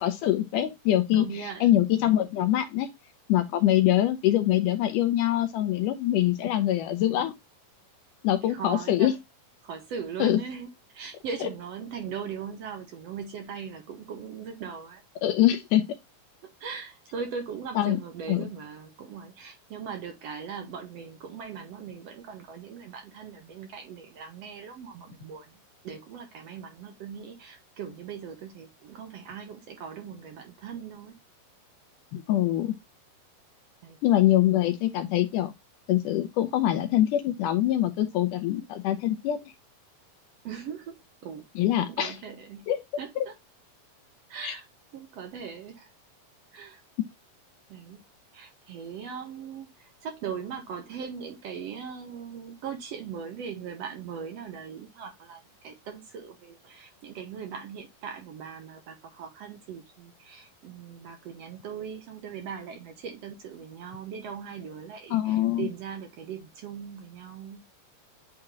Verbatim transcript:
khó xử phết. Nhiều khi Công nhận. em nhiều khi trong một nhóm bạn ấy, mà có mấy đứa ví dụ mấy đứa mà yêu nhau xong đến lúc mình sẽ là người ở giữa, nó cũng khó Khó xử. thật, khó xử luôn Ừ, ấy. Nhỡ chúng nó thành đôi thì không sao, mà chúng nó mà chia tay là cũng cũng nhức đầu ấy. ừ, Tôi tôi cũng gặp trường xong hợp đấy ừ, rồi mà cũng ấy. Nhưng mà được cái là bọn mình cũng may mắn, bọn mình vẫn còn có những người bạn thân ở bên cạnh để lắng nghe lúc mà bọn mình buồn. Đấy cũng là cái may mắn mà tôi nghĩ, kiểu như bây giờ tôi thấy cũng không phải ai cũng sẽ có được một người bạn thân đâu ấy. ừ. Đấy. Nhưng mà nhiều người tôi cảm thấy kiểu thực sự cũng không phải là thân thiết lắm nhưng mà cứ cố gắng tạo ra thân thiết. Cũng Ý là cũng có thể, cũng có thể. Đấy. Thế um, sắp tới mà có thêm những cái um, câu chuyện mới về người bạn mới nào đấy, hoặc là những cái tâm sự về những cái người bạn hiện tại của bà mà bà có khó khăn gì thì um, bà cứ nhắn tôi, xong tôi với bà lại nói chuyện tâm sự với nhau, biết đâu hai đứa lại ờ, tìm ra được cái điểm chung với nhau.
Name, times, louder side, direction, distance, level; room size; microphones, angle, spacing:
voice 1, 0.0-2.9 3.3-7.4 8.2-9.1 10.2-10.4 11.4-11.5 15.2-15.9 17.8-18.0 18.3-18.5 32.1-32.7 34.0-35.5 35.9-39.4 41.6-42.2 42.7-42.8 44.4-44.5 65.1-65.7, left 13 dB, 80° left, 2.0 m, -24 dB
voice 2, 1.1-1.7 8.4-9.1 9.6-15.0 16.6-25.6 25.8-31.1 33.8-34.0 40.4-41.5 41.8-42.7 43.0-43.3 44.3-44.7 44.9-45.9 46.5-46.8 47.7-48.0 48.3-67.6, right 7 dB, 65° right, 1.7 m, -39 dB
8.6 x 2.9 x 3.7 m
omnidirectional pair, 4.1 m